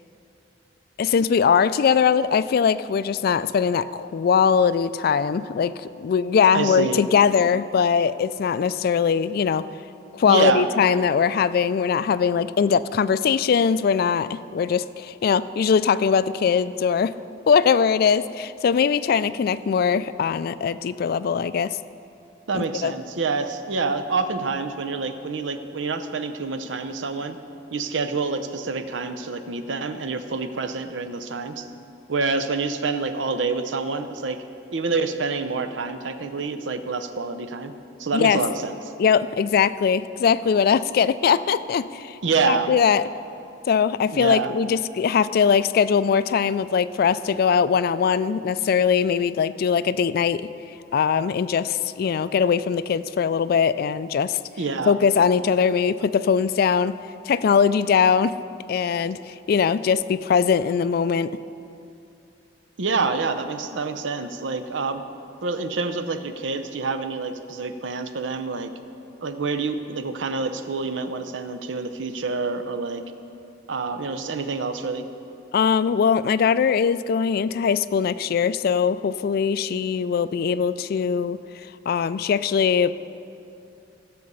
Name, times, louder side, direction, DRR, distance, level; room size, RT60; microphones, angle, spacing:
voice 1, 1.0-5.7 6.0-9.6 10.1-17.1 17.5-21.8 22.5-22.9 38.1-38.4 39.0-42.2 42.4-43.0 43.7-50.4 50.9-54.4 54.9-57.0 57.3-58.3 58.7-61.3 75.5-81.4 81.9-82.9, left 6 dB, 55° left, 15 dB, 0.3 m, -21 dB
voice 2, 6.5-7.1 10.3-10.7 22.5-27.4 27.7-31.7 32.1-34.4 34.7-37.7 38.0-38.8 42.2-42.7 44.1-44.5 54.6-54.9 62.8-65.0 65.4-68.7 69.2-73.0 73.7-75.1, right 4 dB, 80° right, 9 dB, 0.7 m, -27 dB
16.0 x 6.8 x 5.4 m, 2.7 s
head